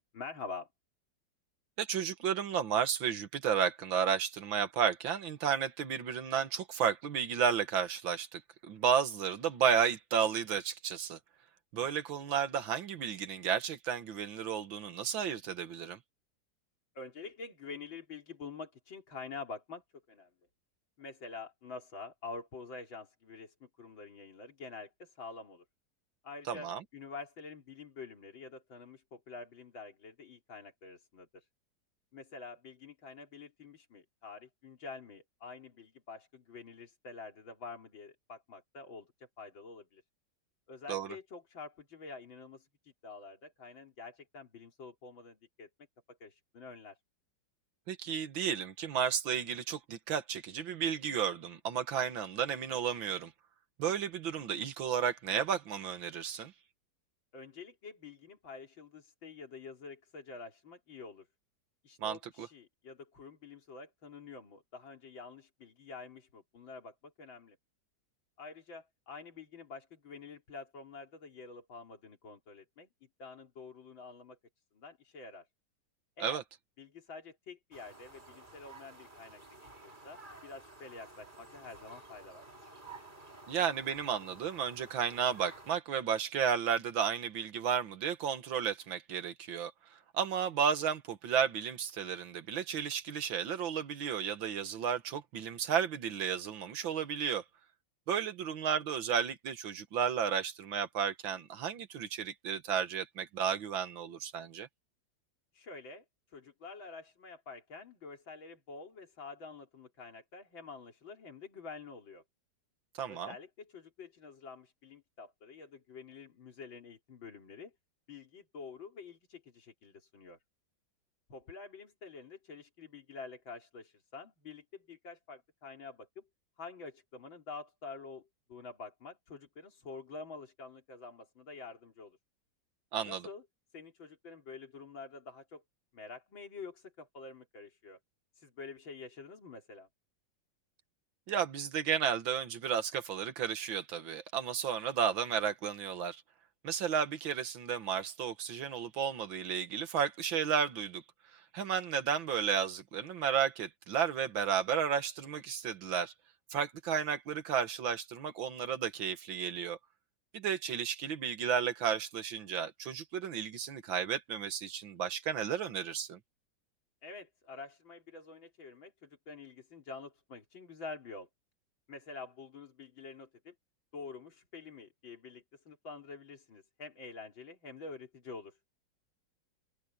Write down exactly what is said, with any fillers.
Merhaba. Ya çocuklarımla Mars ve Jüpiter hakkında araştırma yaparken internette birbirinden çok farklı bilgilerle karşılaştık. Bazıları da bayağı iddialıydı açıkçası. Böyle konularda hangi bilginin gerçekten güvenilir olduğunu nasıl ayırt edebilirim? Öncelikle güvenilir bilgi bulmak için kaynağa bakmak çok önemli. Mesela NASA, Avrupa Uzay Ajansı gibi resmi kurumların yayınları genellikle sağlam olur. Ayrıca Tamam. üniversitelerin bilim bölümleri ya da tanınmış popüler bilim dergileri de iyi kaynaklar arasındadır. Mesela bilginin kaynağı belirtilmiş mi, tarih güncel mi, aynı bilgi başka güvenilir sitelerde de var mı diye bakmak da oldukça faydalı olabilir. Doğru. Özellikle çok çarpıcı veya inanılması güç iddialarda kaynağın gerçekten bilimsel olup olmadığına dikkat etmek kafa karışıklığını önler. Peki diyelim ki Mars'la ilgili çok dikkat çekici bir bilgi gördüm ama kaynağından emin olamıyorum. Böyle bir durumda ilk olarak neye bakmamı önerirsin? Öncelikle bilginin paylaşıldığı siteyi ya da yazarı kısaca araştırmak iyi olur. İşte o Mantıklı. kişi ya da kurum bilimsel olarak tanınıyor mu? Daha önce yanlış bilgi yaymış mı? Bunlara bakmak önemli. Ayrıca aynı bilginin başka güvenilir platformlarda da yer alıp almadığını kontrol etmek, iddianın doğruluğunu anlamak açısından işe yarar. Eğer Evet. bilgi sadece tek bir yerde ve bilimsel olmayan bir kaynakta geçiyorsa biraz şüpheyle yaklaşmakta her zaman fayda var. Yani benim anladığım önce kaynağa bakmak ve başka yerlerde de aynı bilgi var mı diye kontrol etmek gerekiyor. Ama bazen popüler bilim sitelerinde bile çelişkili şeyler olabiliyor ya da yazılar çok bilimsel bir dille yazılmamış olabiliyor. Böyle durumlarda özellikle çocuklarla araştırma yaparken hangi tür içerikleri tercih etmek daha güvenli olur sence? Şöyle, çocuklarla araştırma yaparken görselleri bol ve sade anlatımlı kaynaklar hem anlaşılır hem de güvenli oluyor. Tamam, Özellikle çocuklar için hazırlanmış bilim kitapları ya da güvenilir müzelerin eğitim bölümleri bilgiyi doğru ve ilgi çekici şekilde sunuyor. Popüler bilim sitelerinde çelişkili bilgilerle karşılaşırsan birlikte birkaç farklı kaynağa bakıp hangi açıklamanın daha tutarlı olduğuna bakmak çocukların sorgulama alışkanlığı kazanmasına da yardımcı olur. anladım. Nasıl? Senin çocukların böyle durumlarda daha çok merak mı ediyor yoksa kafaları mı karışıyor? Siz böyle bir şey yaşadınız mı mesela? Ya bizde genelde önce biraz kafaları karışıyor tabii ama sonra daha da meraklanıyorlar. Mesela bir keresinde Mars'ta oksijen olup olmadığı ile ilgili farklı şeyler duyduk. Hemen neden böyle yazdıklarını merak ettiler ve beraber araştırmak istediler. Farklı kaynakları karşılaştırmak onlara da keyifli geliyor. Bir de çelişkili bilgilerle karşılaşınca çocukların ilgisini kaybetmemesi için başka neler önerirsin? Evet, araştırmayı biraz oyuna çevirmek çocukların ilgisini canlı tutmak için güzel bir yol. Mesela bulduğunuz bilgileri not edip doğru mu şüpheli mi diye birlikte sınıflandırabilirsiniz. Hem eğlenceli hem de öğretici olur.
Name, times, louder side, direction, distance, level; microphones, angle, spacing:
voice 1, 0.1-0.7 17.0-19.8 20.1-20.3 21.0-25.6 26.2-31.5 32.1-40.0 40.7-45.7 46.1-47.0 57.3-61.3 61.8-67.6 68.4-72.9 73.2-74.4 74.7-75.5 76.2-76.4 76.8-79.4 79.8-82.4 105.5-112.2 113.1-117.7 118.1-120.4 121.3-126.2 126.6-132.2 133.0-133.4 133.7-135.6 135.9-138.0 138.3-139.9 167.0-171.3 171.9-173.5 173.9-178.6, left 4 dB, 85° left, 4.1 m, -48 dB
voice 2, 1.8-11.2 11.7-16.0 26.5-26.8 40.9-41.1 47.9-53.3 53.8-56.5 62.0-62.5 76.2-76.4 83.5-89.7 90.1-97.4 98.1-104.7 113.0-113.3 132.9-133.2 141.3-146.2 146.6-151.0 151.5-156.1 156.5-159.8 160.3-166.2, right 8 dB, 85° right, 2.1 m, -33 dB
sound 1, 77.7-85.8, right 2 dB, 25° right, 3.7 m, -53 dB
omnidirectional pair, 2.1 m